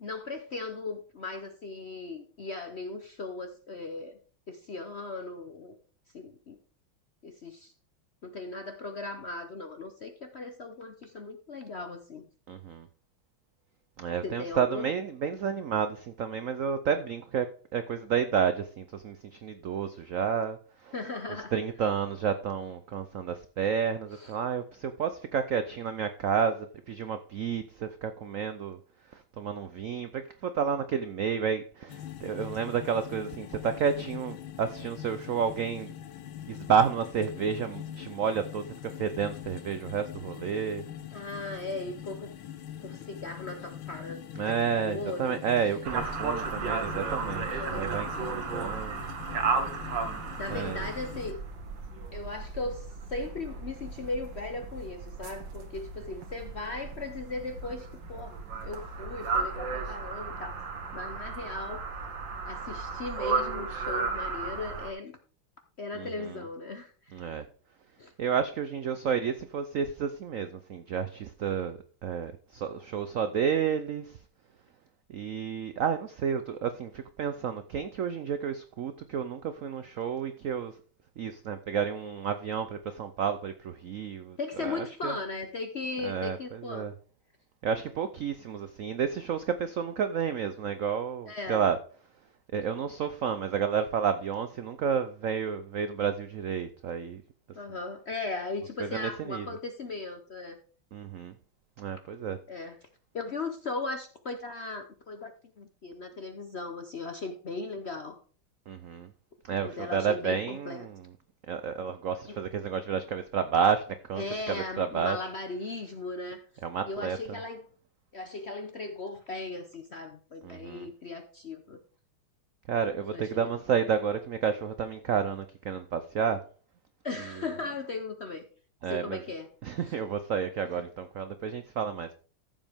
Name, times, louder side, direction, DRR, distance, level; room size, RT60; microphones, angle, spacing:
voice 1, 0.0-4.2 4.5-5.8 6.1-6.6 7.2-7.7 8.2-12.2 14.2-14.9 20.9-21.6 24.1-24.3 41.1-42.3 42.8-45.4 47.5-47.9 49.8-50.0 50.4-51.4 52.1-58.4 58.6-60.6 60.9-61.8 62.4-65.2 65.8-67.1 68.0-68.1 84.4-86.9 91.3-91.6 97.5-100.6 102.5-102.8 103.1-105.3 105.6-108.2 109.6-110.9 112.3-112.4 114.2-116.4 116.8-117.7 118.1-121.8 123.1-123.6 127.0-128.4 128.9-129.5 129.8-129.9, left 3 dB, 55° left, 6 dB, 0.7 m, -37 dB
voice 2, 12.5-12.9 14.0-20.6 20.8-20.9 21.5-28.8 29.1-35.9 36.5-40.8 44.4-49.0 50.5-50.9 65.9-66.4 67.1-67.4 68.2-74.2 75.1-80.7 81.2-85.2 86.0-86.9 87.6-91.8 92.5-97.2 98.8-99.5 100.9-101.3 101.8-102.4 108.7-109.1 109.4-111.0 111.5-115.2 116.6-117.4 120.4-120.9 122.7-126.4 128.8-129.2 129.6-132.1, right 7 dB, 85° right, 10 dB, 0.7 m, -31 dB
sound 1, 31.9-51.3, left 10 dB, 75° left, 1.7 m, -43 dB
sound 2, 45.8-64.9, right 4 dB, 65° right, 1.9 m, -34 dB
14.0 x 7.4 x 3.5 m, 0.40 s
omnidirectional pair, 2.2 m